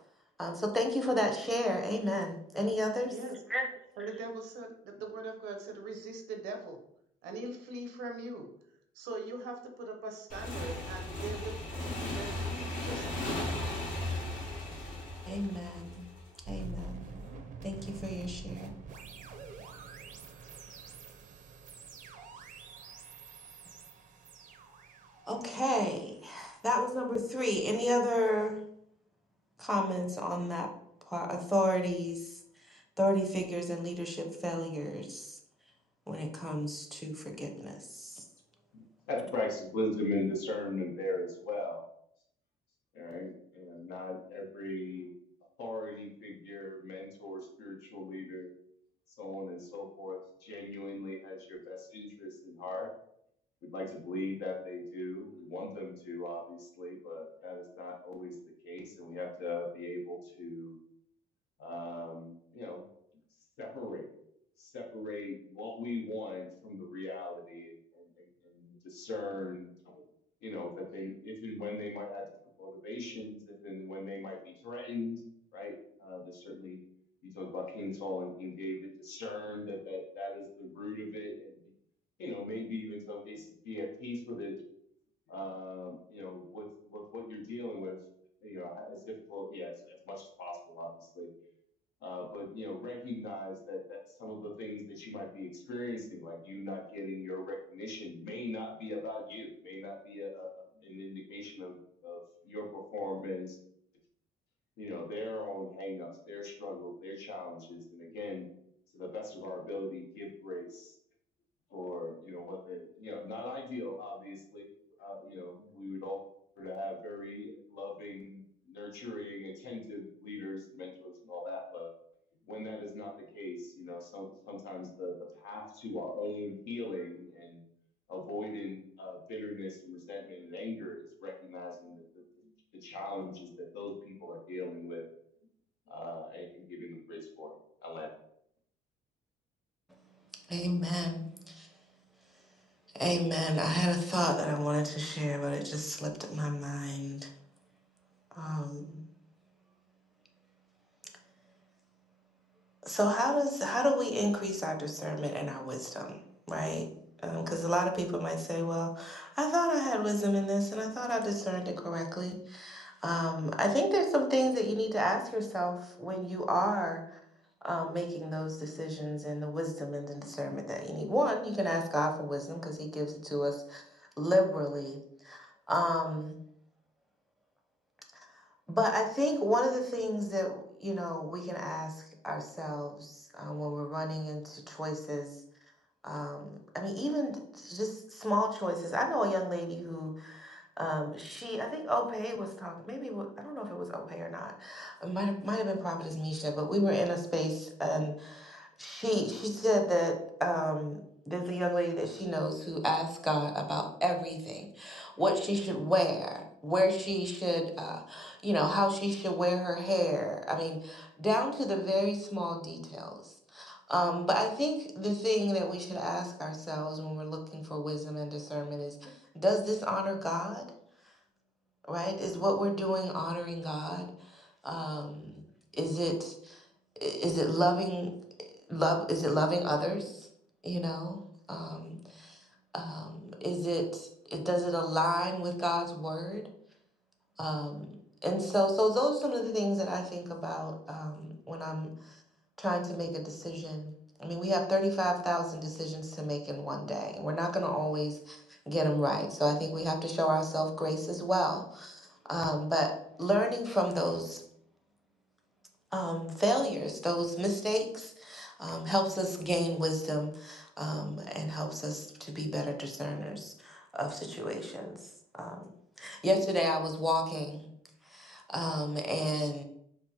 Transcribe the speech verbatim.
Um, so thank you for that share. Amen. Any others? Yes. For the devil said that the word of God said, resist the devil and he'll flee from you. So you have to put up a standard and they will they will flee. Just Amen. Amen. Thank you for your share. Okay, that was number three. Any other comments on that part? Authorities, authority figures, and leadership failures when it comes to forgiveness. Have to practice wisdom and discernment there as well. All right. And not every authority figure, mentor, spiritual leader, so on and so forth, genuinely has your best interest in heart. We'd like to believe that they do. We want them to, obviously, but that is not always the case. And we have to be able to, um, you know, separate, separate what we want from the reality and, and, and, and discern, you know, that they, if and when they might have different motivations, if and when they might be threatened, right? Uh, there's certainly, you talk about King Saul and King David, discern that that, that is the root of it. And, you know, maybe even in some cases be at peace with it, um, you know, with, with what you're dealing with, you know, as difficult, yeah, as, as much as possible, obviously. Uh, but you know, recognize that that some of the things that you might be experiencing, like you not getting your recognition, may not be about you, may not be a, a, an indication of of your performance. You know, their own hangups, their struggles, their challenges, and again, to the best of our ability, give grace for you know what the you know not ideal, obviously. Uh, you know, we would all prefer to have very loving, nurturing, attentive leaders, mentors, and all that, but when that is not the case, you know, some sometimes the the path to our own healing and avoiding uh, bitterness and resentment and anger is recognizing that the, the, the challenges that those people are dealing with uh, and, and giving them grace for it. I land. Amen. Amen. I had a thought that I wanted to share, but it just slipped my mind. Um, so how does how do we increase our discernment and our wisdom, right? Because um, a lot of people might say, well, I thought I had wisdom in this, and I thought I discerned it correctly. Um, I think there's some things that you need to ask yourself when you are um, making those decisions and the wisdom and the discernment that you need. One, you can ask God for wisdom because He gives it to us liberally. Um, but I think one of the things that, you know, we can ask ourselves uh, when we're running into choices, um, I mean, even just small choices. I know a young lady who Um, she, I think Ope was talking, maybe, it was, I don't know if it was Ope or not. It might have, might have been Prophetess Misha, but we were in a space and she, she said that um, there's a young lady that she knows who asks God about everything, what she should wear, where she should, uh, you know, how she should wear her hair. I mean, down to the very small details. Um, but I think the thing that we should ask ourselves when we're looking for wisdom and discernment is, does this honor God? Right? Is what we're doing honoring God? Um, is it is it loving love? Is it loving others? You know, um, um, is it, it does it align with God's word? Um, and so, so those are some of the things that I think about um, when I'm trying to make a decision. I mean, we have thirty-five thousand decisions to make in one day, and we're not going to always get them right. So I think we have to show ourselves grace as well. Um, but learning from those um, failures, those mistakes, um, helps us gain wisdom um, and helps us to be better discerners of situations. Um, yesterday I was walking um, and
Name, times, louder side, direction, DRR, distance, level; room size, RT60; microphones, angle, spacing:
voice 1, 0.4-3.2 3.5-3.7 15.3-16.0 16.5-17.1 17.6-18.7 25.3-28.6 29.6-30.7 31.1-32.4 32.7-35.4 36.1-38.2 140.5-141.7 142.9-147.3 148.3-149.0 152.9-156.2 156.5-156.9 157.2-167.2 167.6-173.9 174.2-176.4 178.1-178.3 178.7-185.4 186.0-220.7 221.9-225.4 225.7-226.6 227.0-228.2 228.7-230.3 230.6-231.2 231.5-232.4 232.7-236.4 237.4-237.9 238.2-242.2 242.6-243.9 244.2-252.9 253.2-254.4 255.9-265.7 266.0-267.7 268.1-269.6, equal, ahead, 2 dB, 0.6 m, -32 dB
voice 2, 4.0-6.8 7.2-8.5 8.9-13.6 15.3-15.7, right 2 dB, 90° right, 5 dB, 0.6 m, -42 dB
Motorcycle / Engine, 10.3-16.7, left 1 dB, 50° left, 1.0 m, -37 dB
sound 1, 16.5-27.5, right 4 dB, 50° right, 0.5 m, -47 dB
voice 3, 38.7-41.8 42.9-45.1 45.6-48.5 49.2-52.9 53.6-58.3 58.6-60.8 61.6-62.9 63.6-64.1 64.6-70.1 70.4-72.3 72.6-75.2 75.5-76.8 77.2-81.6 82.2-84.6 85.3-88.0 88.4-91.3 92.0-100.5 100.7-101.8 102.0-103.6 104.8-108.5 108.9-111.0 111.7-114.7 115.0-116.2 116.6-121.9 122.4-127.6 128.1-132.5 132.8-135.0 135.9-137.6 137.8-138.1, left 2 dB, 80° left, 1 dB, 0.9 m, -40 dB
4.4 x 2.1 x 2.8 m, 0.71 s
cardioid pair, 110°, 17 cm